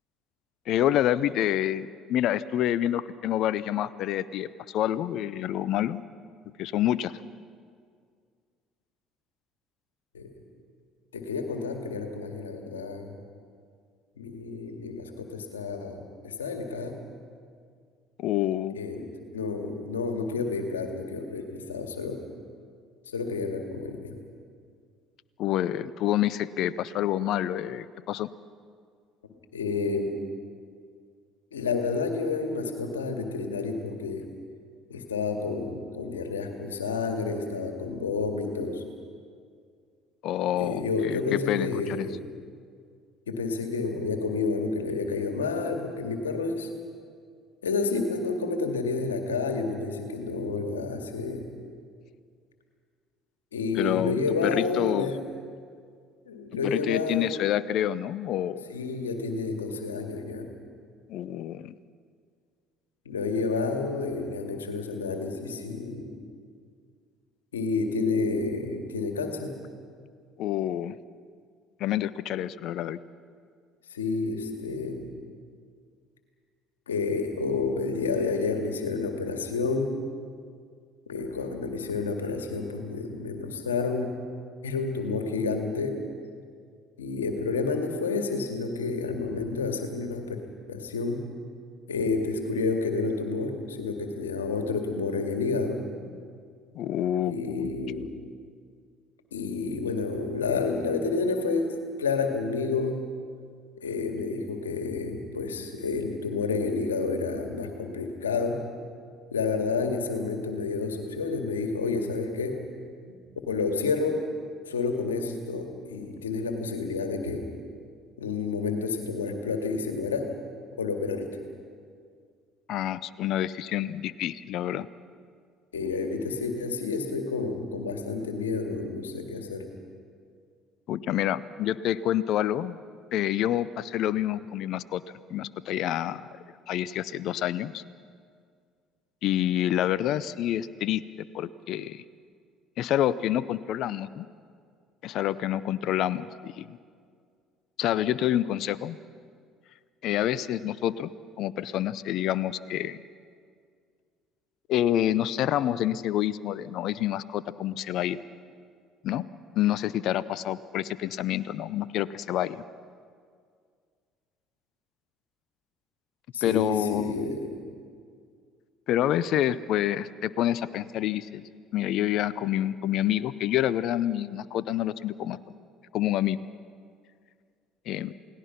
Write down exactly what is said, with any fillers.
Eh, hola David, eh, mira, estuve viendo que tengo varias llamadas perdidas de ti. ¿Pasó algo? Eh, ¿algo malo? Porque son muchas. Te quería contar, quería reclamarle, la verdad, mi, mi mascota está, está delicada. Uh, Eh, no, no, no quiero pedir plata, no quiero pedir prestado, solo, solo quería hablar con buena fe. uh, eh, tú me dices que pasó algo malo. Eh, ¿qué pasó? Eh, la verdad, llevé a mi mascota al veterinario porque estaba con, con diarreas con sangre, estaba con vómitos. Eh, Oh, yo, qué, yo qué pensé pena escuchar eso. que, yo pensé que había comido algo que le había caído mal, porque mi perro es, es así, pues no come tonterías de la calle, no le dice que no lo hace. Y lo he Pero tu llevado, perrito, le- tu lo he perrito ya tiene su llevado, edad, creo, ¿no? O, sí, ya tiene doce años ya. uh, Lo he llevado y le han hecho los análisis y, y tiene, tiene cáncer. uh, lamento escuchar eso, la verdad, David. Sí, este, eh, o el día de ayer le hicieron la operación. Eh, cuando me le hicieron la operación, pues me, me mostraron, era un tumor gigante. Y el problema no fue ese, sino que al momento de hacerle la operación, eh, descubrieron que no era un tumor, sino que tenía otro tumor en el hígado. Uh, pucha. Y, y bueno, la, la veterinaria fue clara conmigo, eh, me dijo que pues el tumor en el hígado era más complicado. La verdad, en ese momento me dio dos opciones, me dijo, oye, ¿sabes qué? O lo cierro solo con esto y tienes la posibilidad de que en un momento ese tumor explote y se muera, o lo opero ahorita. Ah, es una decisión difícil, la verdad. Y ahorita sí, ya sí estoy con, con bastante miedo, no, no sé qué hacer. Pucha, mira, yo te cuento algo. Eh, yo pasé lo mismo con mi mascota. Mi mascota ya falleció hace dos años. Y la verdad sí es triste porque es algo que no controlamos, ¿no? Es algo que no controlamos. Y, sabes, yo te doy un consejo. Eh, a veces nosotros, como personas, eh, digamos que eh, nos cerramos en ese egoísmo de, no, es mi mascota, ¿cómo se va a ir? ¿No? No sé si te habrá pasado por ese pensamiento, no, no quiero que se vaya. Pero Sí, sí, eh, Pero a veces, pues, te pones a pensar y dices, mira, yo ya con mi, con mi amigo, que yo la verdad mis mascotas no lo siento como mascota, es como un amigo. Eh,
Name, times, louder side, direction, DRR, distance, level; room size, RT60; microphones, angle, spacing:
voice 1, 0.7-6.0 6.6-7.1 18.2-18.8 25.4-28.3 40.2-42.1 53.8-55.1 56.6-58.6 61.1-61.7 70.4-71.0 71.8-73.0 96.7-97.7 122.7-124.9 130.9-132.8 133.1-135.0 135.3-136.3 136.7-137.8 139.2-141.0 141.3-142.0 142.8-144.3 145.0-146.8 147.8-149.0 150.0-151.1 151.4-153.0 154.7-158.2 159.0-159.3 159.6-162.6 166.4-167.2 168.9-171.4 171.7-175.4 175.9-176.4 177.9-178.1, left 12 dB, 60° left, 17 dB, 0.6 m, -27 dB
voice 2, 11.1-13.1 14.2-17.0 18.8-22.2 23.1-24.1 29.5-30.1 31.5-34.3 34.9-38.8 40.6-42.2 43.3-46.7 47.6-51.5 53.5-55.2 56.3-57.4 58.7-60.5 63.1-66.1 67.5-69.5 73.9-75.1 76.9-80.0 81.1-84.1 84.6-86.0 87.0-90.4 90.7-91.2 91.9-95.9 97.2-98.1 99.3-102.9 103.8-108.6 109.3-112.6 113.5-114.2 114.7-117.4 118.2-120.3 120.8-121.4 125.7-129.7 166.3-167.6, left 4 dB, 90° left, 5 dB, 2.1 m, -30 dB
28.5 x 18.5 x 5.9 m, 2.1 s
hypercardioid pair, 60°, 0 cm